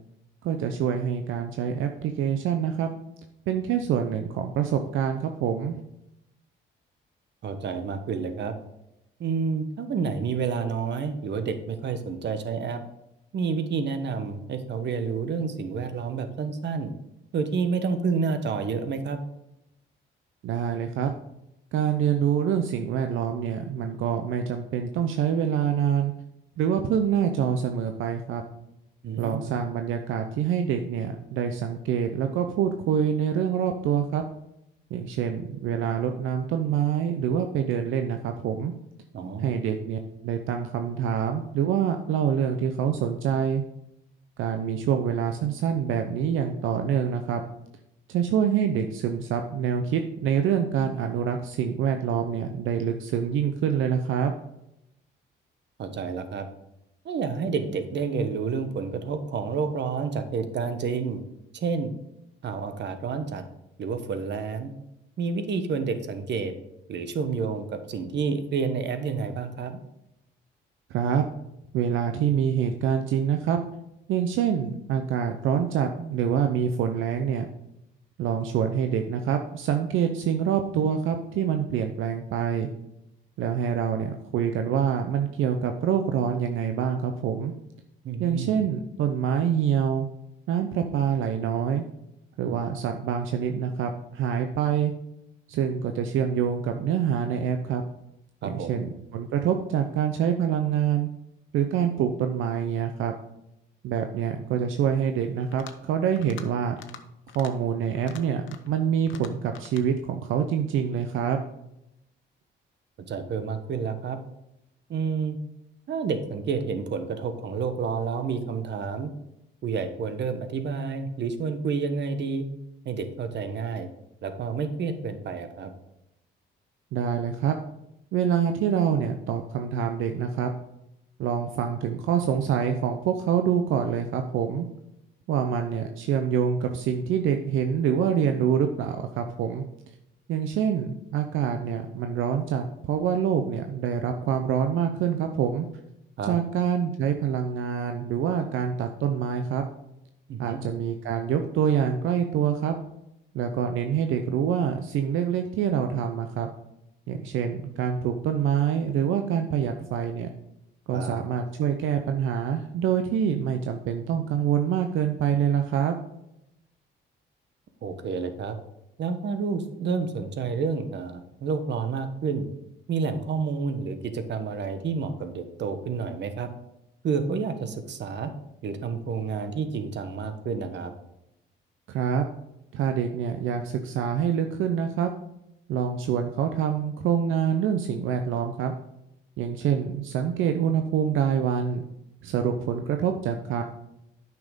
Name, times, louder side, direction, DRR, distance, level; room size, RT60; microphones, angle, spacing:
voice 1, 0.4-2.9 3.5-5.8 20.4-21.1 21.7-26.1 26.6-28.4 29.2-34.2 34.9-38.7 39.4-43.6 44.4-47.4 48.1-54.3 70.9-71.2 71.7-73.6 74.1-77.5 78.2-82.7 83.4-87.5 88.2-90.1 90.5-91.8 92.4-94.9 95.5-97.8 98.4-101.1 101.5-103.1 103.8-106.8 107.3-111.4 126.9-127.6 128.1-130.5 131.2-134.7 135.3-139.6 140.3-145.7 146.3-149.6 150.4-152.7 153.3-156.5 157.1-160.3 160.9-166.0 181.9-182.3 182.7-185.1 185.7-188.7 189.4-191.8 192.2-193.6, right 8 dB, 85° right, 6 dB, 0.7 m, -26 dB
voice 2, 7.4-8.5 9.2-12.8 13.3-16.9 17.3-19.2 29.0-29.6 39.1-39.5 55.8-56.4 57.0-61.2 61.5-61.9 62.4-63.4 63.8-64.7 65.2-66.5 66.9-69.8 88.0-88.6 98.4-98.8 113.1-114.2 114.9-115.4 115.9-119.1 119.6-122.5 122.8-123.9 124.2-125.7 146.2-146.4 150.3-150.6 160.9-161.2 167.8-168.6 169.0-172.5 172.9-176.5 177.0-178.3 178.6-180.9, right 5 dB, 60° right, 9 dB, 1.2 m, -29 dB
sound 1, 105.4-105.8 106.2-106.5 106.8-107.0 107.3-107.5 107.9-108.7 109.1-109.9, left 9 dB, 75° left, 1.0 m, -45 dB
9.1 x 6.0 x 5.2 m, 0.84 s
cardioid pair, 90°, 20 cm